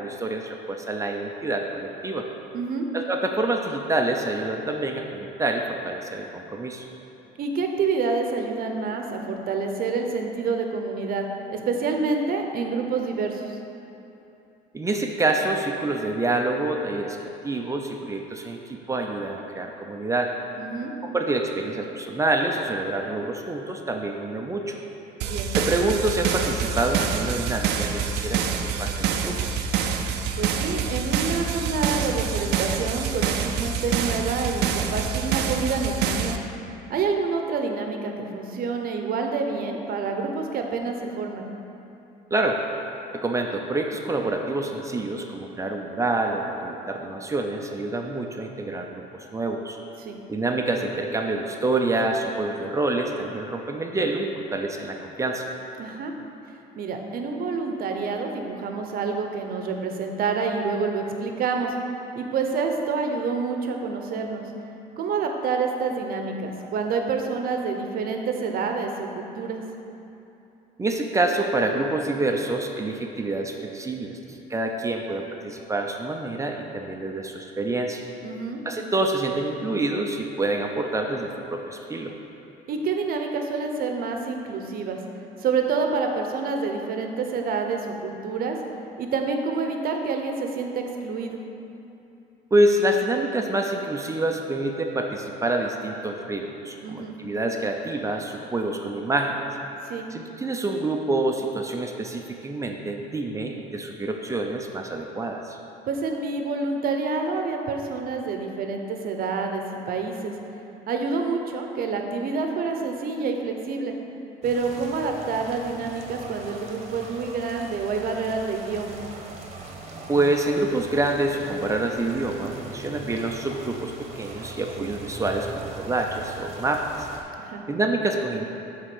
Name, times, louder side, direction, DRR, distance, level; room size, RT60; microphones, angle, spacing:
voice 1, 0.0-2.3 2.9-6.9 14.7-20.4 21.1-24.8 25.5-29.3 42.3-42.6 43.1-49.8 50.3-55.5 70.8-78.0 78.7-82.1 92.5-99.4 100.1-105.6 120.1-127.1 127.7-128.5, right 2 dB, 20° right, 2 dB, 0.6 m, -27 dB
voice 2, 2.5-2.9 7.4-11.2 11.5-13.6 20.6-20.9 25.2-25.5 30.4-36.4 36.9-41.5 50.0-50.2 55.8-56.1 56.8-61.7 62.1-64.5 65.0-69.6 78.2-78.6 82.7-85.0 85.4-88.6 89.0-91.4 96.8-97.1 99.8-100.1 105.9-110.3 110.9-113.9 114.4-119.0 124.8-124.9 127.4-127.7, right 4 dB, 60° right, 3 dB, 0.8 m, -28 dB
sound 1, 25.2-36.4, right 6 dB, 80° right, 0.5 m, -26 dB
sound 2, 114.4-127.2, right 3 dB, 40° right, 1.1 m, -40 dB
7.8 x 3.7 x 6.1 m, 2.9 s
cardioid pair, 110°, 17 cm